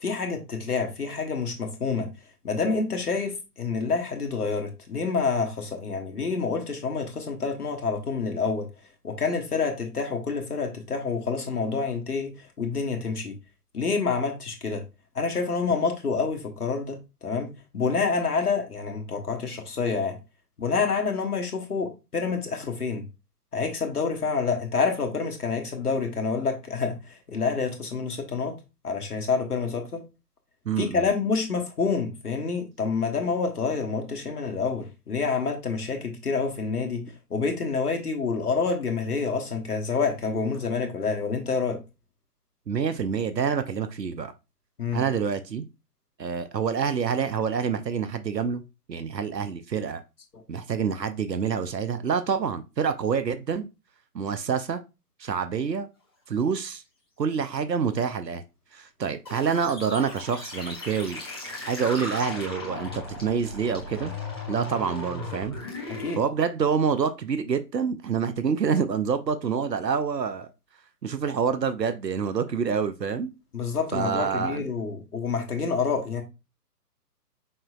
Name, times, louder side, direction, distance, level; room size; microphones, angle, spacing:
voice 1, 0.0-2.1 2.4-8.7 9.0-13.3 13.7-14.8 15.1-20.2 20.6-23.0 23.5-28.6 28.8-30.0 30.8-41.8 44.8-45.0 65.9-66.2 73.5-76.2, left 4 dB, 65° left, 1.2 m, -28 dB
voice 2, 30.7-31.1 42.7-44.3 44.9-45.6 46.2-48.6 48.9-50.0 50.5-53.7 54.1-54.8 55.2-55.9 56.3-56.8 57.2-58.4 58.7-61.2 61.7-64.1 64.5-65.6 65.8-70.5 71.0-73.3 73.9-74.6, right 6 dB, 85° right, 0.6 m, -27 dB
sound 1, 59.2-66.2, left 2 dB, 15° left, 0.6 m, -37 dB
5.4 x 2.9 x 2.4 m
figure-of-eight pair, 135°, 49 cm